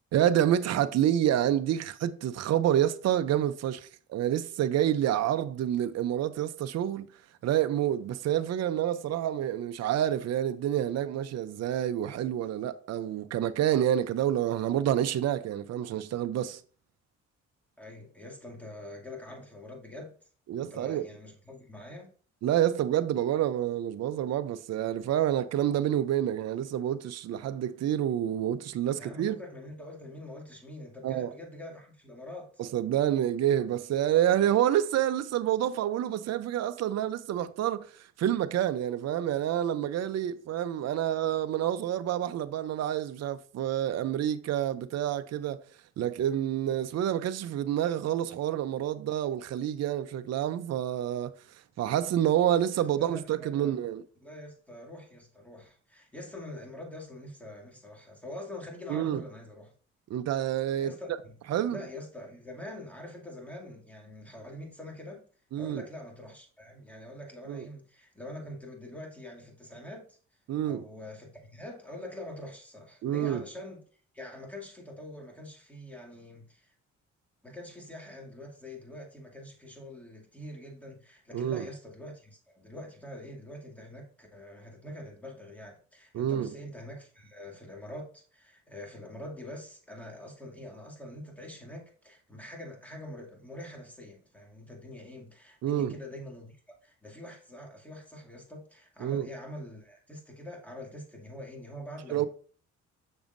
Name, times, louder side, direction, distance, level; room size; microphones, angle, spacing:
voice 1, 0.1-7.1 7.4-16.6 20.5-21.1 22.4-29.4 31.0-31.3 32.6-37.9 38.2-45.6 46.0-51.3 51.8-54.0 58.9-59.2 60.1-60.9 61.5-61.8 65.5-65.8 67.5-67.7 70.5-70.8 73.0-73.4 81.3-81.7 86.1-86.5 95.6-95.9 99.0-99.3 102.1-102.3, right 11 dB, 60° right, 0.6 m, -28 dB
voice 2, 17.8-20.1 20.6-22.1 29.0-32.6 52.8-53.7 54.2-59.7 60.8-61.3 61.7-65.3 65.6-70.2 70.6-73.8 74.1-76.7 77.4-96.6 96.8-102.3, left 1 dB, 5° left, 2.3 m, -45 dB
6.9 x 6.1 x 2.6 m
cardioid pair, 90°, 30 cm